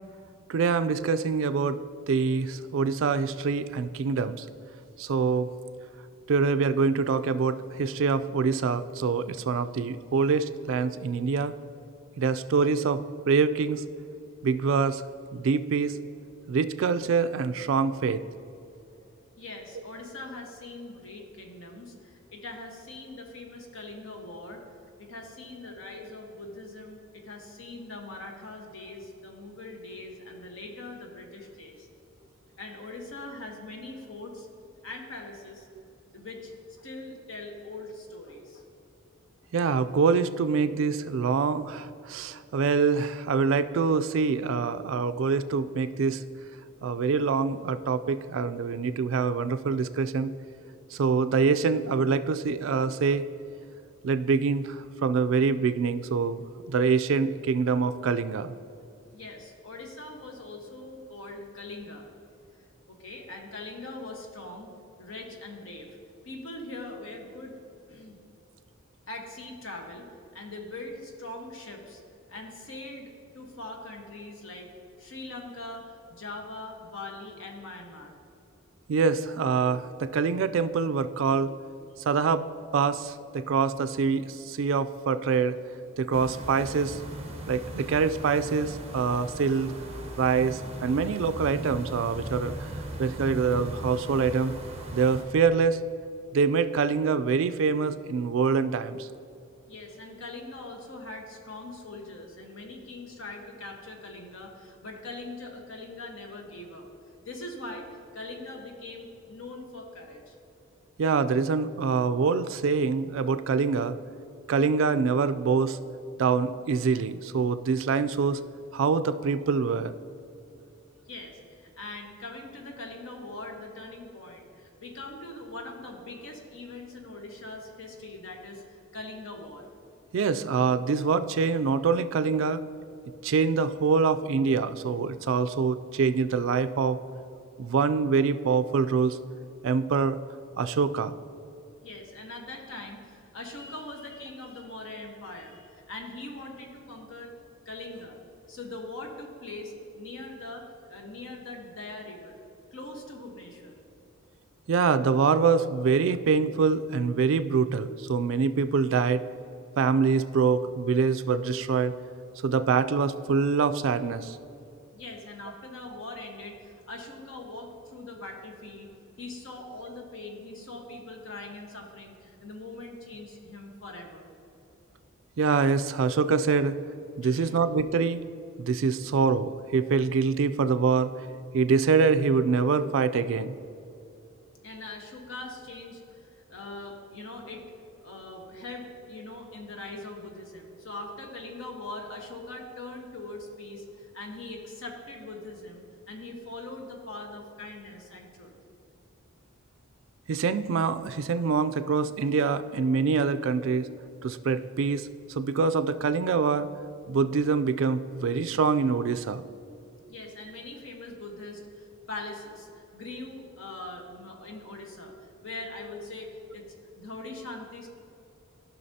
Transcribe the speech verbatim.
Today I am discussing about the Odisha history and kingdoms. So today we are going to talk about history of Odisha. So it's one of the oldest lands in India. It has stories of brave kings, big wars, deep peace, rich culture and strong faith. Yes, Odisha has seen great kingdoms. It has seen the famous Kalinga War. It has seen the rise of Buddhism. It has seen the Marathas days, the Mughal days, and the later the British days. And Odisha has many forts and palaces which still tell old stories. Yeah, our goal is to make this long. Well, I would like to see. Uh, our goal is to make this a very long uh, topic, and we need to have a wonderful discussion. So, the Asian, I would like to see, uh, say, let's begin from the very beginning. So, the ancient kingdom of Kalinga. Yes, Odisha was also called Kalinga. Okay, and Kalinga was strong, rich, and brave. People here were good at sea travel, and they built strong ships and sailed to far countries like Sri Lanka, Java, Bali, and Myanmar. Yes, uh, the Kalinga temple were called Sadaha Pass. They crossed the sea, sea of uh, trade. They crossed spices, like they carried spices, uh, silk, rice, and many local items, uh, which are basically the household item. They were fearless. They made Kalinga very famous in olden times. Yes, and Kalinga also had strong soldiers, and many kings tried to capture Kalinga, but Kalinga, Kalinga never gave up. This is why Kalinga became known for courage. Yeah, there is an uh, old saying about Kalinga. Kalinga never bows down easily. So this line shows how the people were. Yes, and coming to the Kalinga War, the turning point, we come to the, one of the biggest events in Odisha's history, that is Kalinga War. Yes, uh, this war changed not only Kalinga, it changed the whole of India. So it's also changed the life of one very powerful ruler, Emperor Ashoka. Yes, and at that time, Ashoka was the king of the Maurya Empire and he wanted to conquer Kalinga. So the war took place near the uh, near the Daya river, close to Bhubaneswar. Yeah, the war was very painful and very brutal. So many people died, families broke, villages were destroyed. So the battle was full of sadness. Yes, and after the war ended, Ashoka walked through the battlefield. He saw all the pain, he saw people crying and suffering, and the moment changed him forever. Yeah, yes, Ashoka said, this is not victory, this is sorrow. He felt guilty for the war. He decided he would never fight again. And uh, Shuka's change, uh, you know, it uh, helped, you know, in the rise of Buddhism. So after Kalinga War, Ashoka turned towards peace and he accepted Buddhism and he followed the path of kindness and truth. He sent, mo- he sent monks across India and many other countries to spread peace. So, because of the Kalinga War, Buddhism became very strong in Odisha. Yes, and many famous Buddhist palaces grew uh, in Odisha, where I would say it's Dhaudi Shanti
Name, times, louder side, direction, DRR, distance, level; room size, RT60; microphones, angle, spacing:
voice 1, 0.5-1.8 2.1-4.5 5.0-5.5 6.3-11.5 12.2-13.8 14.4-15.0 15.3-16.0 16.5-18.2 39.5-46.2 46.8-50.3 50.9-53.2 54.0-58.5 78.9-81.5 82.1-85.6 86.0-87.0 87.5-89.7 90.2-92.7 93.0-94.6 94.9-95.8 96.3-99.1 111.0-114.0 114.5-115.8 116.2-118.4 118.7-119.9 130.1-132.6 133.2-137.0 137.6-139.2 139.6-140.2 140.6-141.2 154.7-159.3 159.8-162.0 162.4-164.4 175.4-176.8 177.2-178.2 178.6-181.1 181.5-183.6 200.3-203.9 204.2-206.7 207.1-209.4, right 5 dB, 75° right, 12 dB, 0.3 m, -25 dB
voice 2, 19.4-24.6 25.0-31.9 32.6-34.5 34.8-35.7 36.1-38.6 59.1-62.1 62.9-64.7 65.0-66.0 66.2-67.6 67.9-68.2 69.1-70.1 70.3-72.0 72.3-74.7 75.0-78.2 99.7-106.8 107.2-107.9 108.1-110.3 121.1-129.7 141.8-147.3 147.6-148.2 148.5-152.4 152.7-153.8 164.9-168.9 169.2-174.3 177.2-177.6 184.6-187.6 188.0-198.5 210.1-216.6 217.0-217.9, left 2 dB, 85° left, 2 dB, 1.2 m, -42 dB
sound 1, 86.1-95.2, right 1 dB, 30° right, 1.1 m, -38 dB
14.0 x 5.8 x 2.8 m, 2.7 s
head